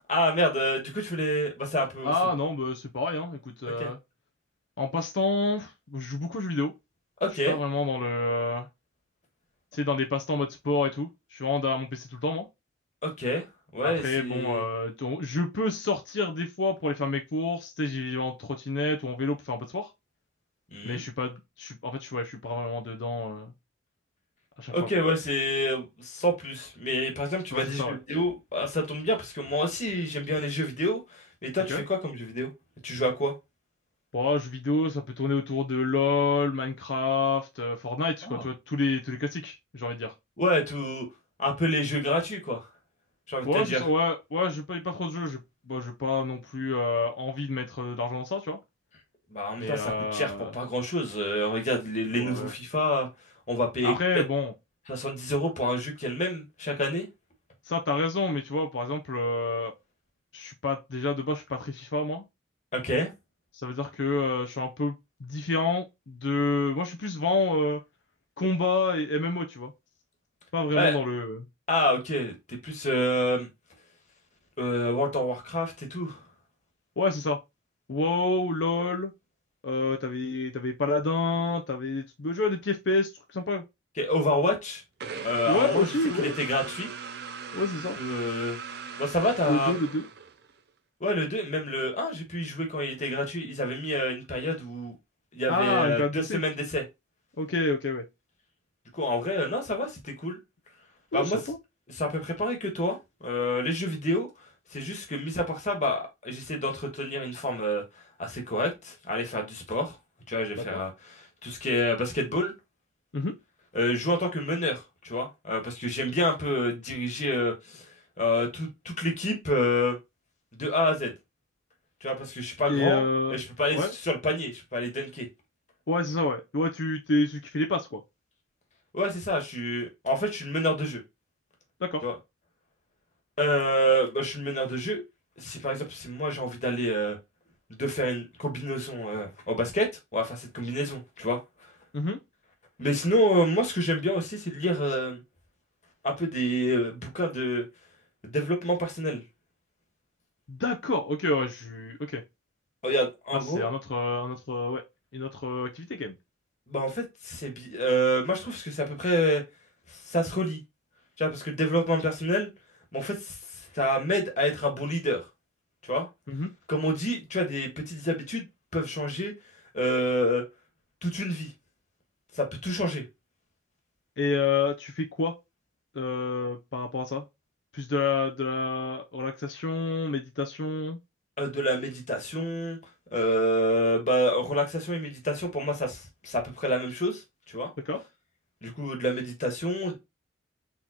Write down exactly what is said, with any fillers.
Ah merde, euh, du coup tu voulais... Bah c'est un peu... Ah c'est- non, bah, c'est pareil, hein. Écoute, euh, Ok. en passe-temps, je joue beaucoup aux jeux vidéo. Je suis pas Ok. vraiment dans le... Tu sais, dans des passe-temps mode sport et tout. Je suis vraiment derrière mon P C tout le temps, moi. Ok. Ouais, Après, bon, c'est... euh, ton- je peux sortir des fois pour aller faire mes courses. Tu sais, j'y vais en trottinette ou en vélo pour faire un peu de sport. Mais je Hmm. suis pas... Je suis, en fait, je, suis- ouais, je suis pas vraiment dedans euh, à chaque Ok, fois, quoi. ouais, c'est sans plus. Mais par exemple, tu Ouais, m'as c'est dit ça, ouais. jeux vidéo, bah, ça tombe bien parce que moi aussi j'aime bien les jeux vidéo. Mais toi, tu fais Ok. quoi comme jeux vidéo? Tu joues à quoi? Bon, jeux vidéo, ça peut tourner autour de LoL, Minecraft, euh, Fortnite, quoi. Tu Ah. vois, tous les, tous les classiques, j'ai envie de dire. Ouais, tout... Un peu les jeux gratuits, quoi. J'ai envie de te Ouais, c'est ça, dire. ouais, ouais, je paye pas trop de jeux, je, bah, j'ai pas non plus euh, envie de mettre euh, de l'argent dans ça, tu vois. Bah, en même Mais, temps, ça coûte cher pour euh, pas grand-chose. Euh, regarde, les, les nouveaux ouais. FIFA, on va payer Après, peut-être bon, soixante-dix euros pour un jeu qui est le même chaque année. ça, t'as raison, mais tu vois, par exemple, euh, je suis pas, déjà, de base, je suis pas très FIFA, moi. Ok. Ça veut dire que euh, je suis un peu différent de... Moi, je suis plus vraiment euh, combat et M M O, tu vois. Pas vraiment Ouais. dans le... Ah, ok. T'es plus euh, euh, World of Warcraft et tout. Ouais, c'est ça. WoW, LoL, euh, t'avais, t'avais Paladin, t'avais des trucs de jeux, des petits F P S, trucs sympas. Ok, Overwatch. Euh, à un Ouais, moment, je aussi, sais qu'il ouais. était gratuit. Ouais, c'est ça. Euh... Bon, ça va, Le deux t'as... le deux Ouais, le deux même le un j'ai pu y jouer quand il était gratuit. Ils avaient mis euh, une période où il y avait Ah, une euh, période deux d'essai. semaines d'essai. Ok, ok, ouais. Du coup, en vrai, euh, non, ça va, c'était cool. Bah, Ouais, je moi, savais c'est pas. c'est à peu près pareil que toi. Euh, les jeux vidéo, c'est juste que, mis à part ça, bah, j'essaie d'entretenir une forme euh, assez correcte. Aller faire du sport. Tu vois, je vais faire D'accord. euh, tout ce qui est euh, basketball. Mhm. Euh, je joue en tant que meneur, tu vois. Euh, parce que j'aime bien un peu euh, diriger euh, euh, tout- toute l'équipe euh, de A à Z. Tu vois, parce que je suis pas Et grand et euh... je peux pas aller Ouais. sur le panier, je peux pas aller dunker. Ouais, c'est ça, ouais. Ouais, tu t'es celui qui fait les passes, quoi. Ouais, c'est ça, je suis... En fait, je suis le meneur de jeu. Tu D'accord. vois. Euh, bah, je suis le meneur de jeu. Si par exemple, si moi j'ai envie d'aller euh, de faire une combinaison euh, au basket, on va faire cette combinaison, tu vois. Mhm. Mais sinon, euh, moi ce que j'aime bien aussi, c'est de lire euh, un peu des euh, bouquins de développement personnel. D'accord, ok, ouais, je suis... Ok. Regarde, en Ah, c'est un gros, autre... euh, un autre... euh, ouais. Une autre euh, activité, quand même. bah en fait, c'est bi- euh, moi je trouve que c'est à peu près ça se relie. Tu vois, parce que le développement personnel, bah, en fait, ça m'aide à être un bon leader. Tu vois? Mhm. Comme on dit, tu vois, des petites habitudes peuvent changer euh, toute une vie. Ça peut tout changer. Et euh, tu fais quoi euh, par rapport à ça? Plus de la, de la relaxation, méditation? Euh, de la méditation, euh, bah, relaxation et méditation, pour moi, ça, c'est à peu près la même chose, tu vois. D'accord? Du coup, de la méditation,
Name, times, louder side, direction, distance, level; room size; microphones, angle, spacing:
voice 1, 0.1-2.1 3.8-3.9 7.2-7.6 13.0-13.4 13.7-14.6 20.7-21.0 24.7-32.5 32.8-33.3 38.2-38.4 40.4-41.1 41.4-42.7 43.3-43.8 49.3-53.1 53.5-54.2 54.9-57.1 62.7-63.1 70.7-71.0 71.7-73.5 74.6-76.2 84.0-84.8 85.2-85.9 86.2-86.9 88.0-88.6 89.0-89.7 91.0-94.9 95.3-96.8 98.9-100.4 101.1-101.4 101.9-103.0 103.2-104.3 104.7-107.8 108.2-109.9 110.3-112.5 113.7-117.8 118.2-120.0 120.5-121.1 122.0-123.0 123.3-125.3 128.9-131.0 132.0-132.1 133.4-135.0 135.4-137.2 137.8-141.4 142.8-145.2 146.0-147.6 148.2-149.2 152.8-153.7 156.7-159.4 159.9-160.6 161.2-162.5 162.9-165.2 165.8-166.1 166.7-168.4 168.7-169.3 169.7-170.4 171.0-171.5 172.3-173.0 181.4-182.8 183.1-187.2 187.5-187.7 188.6-190.0, equal, 40° left, 1.4 m, -28 dB
voice 2, 2.0-4.0 4.8-6.7 7.5-8.7 9.7-12.5 13.8-19.9 20.8-23.5 24.6-24.9 27.5-28.0 31.7-31.8 34.1-40.1 43.4-45.4 45.7-48.6 49.6-50.5 52.2-52.5 53.8-54.5 57.7-59.7 60.3-62.2 63.6-65.0 65.2-67.8 68.4-69.7 70.5-71.5 77.0-77.4 77.9-79.1 79.6-83.6 85.4-86.4 87.5-88.0 89.5-90.1 95.5-96.4 97.4-98.1 101.1-101.6 110.6-110.8 113.1-113.4 122.7-123.4 123.7-123.9 125.9-128.0 131.8-132.0 141.9-142.2 150.5-152.2 153.5-154.8 155.1-156.2 166.3-166.5 174.2-175.3 175.9-177.2 177.7-181.0 187.8-188.0, left 3 dB, 80° left, 0.6 m, -28 dB
sound 1, 85.0-90.6, right 6 dB, 60° right, 0.5 m, -39 dB
4.3 x 3.7 x 2.9 m
head